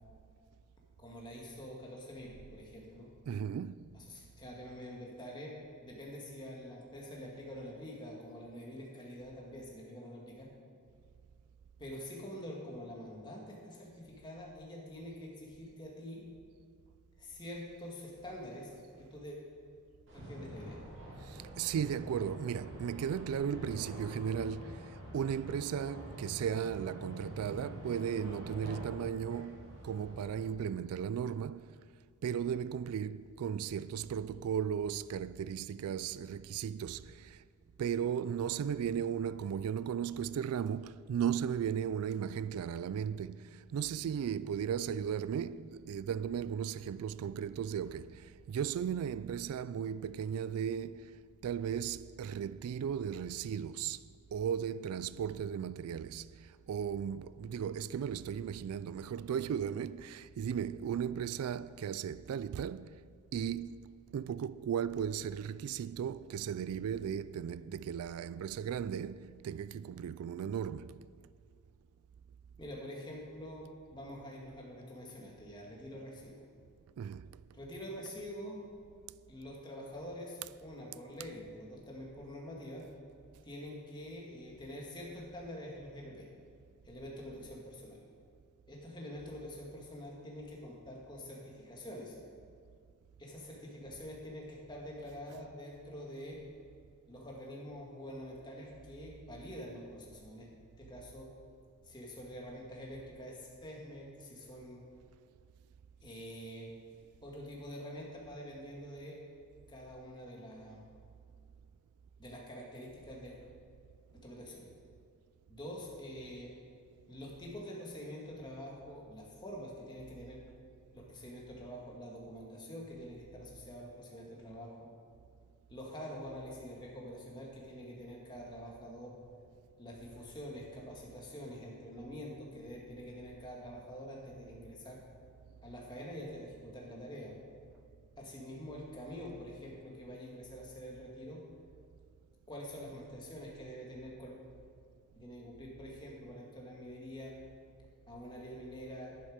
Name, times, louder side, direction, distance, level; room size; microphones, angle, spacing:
voice 1, 1.0-3.1 3.9-5.6 5.8-10.5 11.8-16.2 17.2-18.7 19.0-19.4 20.1-20.8 72.6-76.4 77.5-78.7 79.3-82.9 83.4-86.3 86.8-88.0 88.7-92.2 93.2-96.4 97.1-100.5 100.8-101.3 101.8-104.8 106.0-106.7 107.2-109.2 109.7-110.8 112.2-113.4 114.1-114.7 115.5-116.5 117.1-120.4 120.9-124.9 125.7-129.2 129.8-135.0 135.6-137.3 138.2-141.4 142.5-144.3 145.1-147.4 148.1-149.2, equal, 20° left, 1.9 m, -46 dB
voice 2, 3.3-4.0 21.2-31.9 32.2-37.4 37.8-54.0 54.3-71.0 77.0-77.3, right 8 dB, 80° right, 0.3 m, -36 dB
sound 1, 20.1-30.5, right 1 dB, 55° right, 2.7 m, -47 dB
11.0 x 10.5 x 5.0 m
head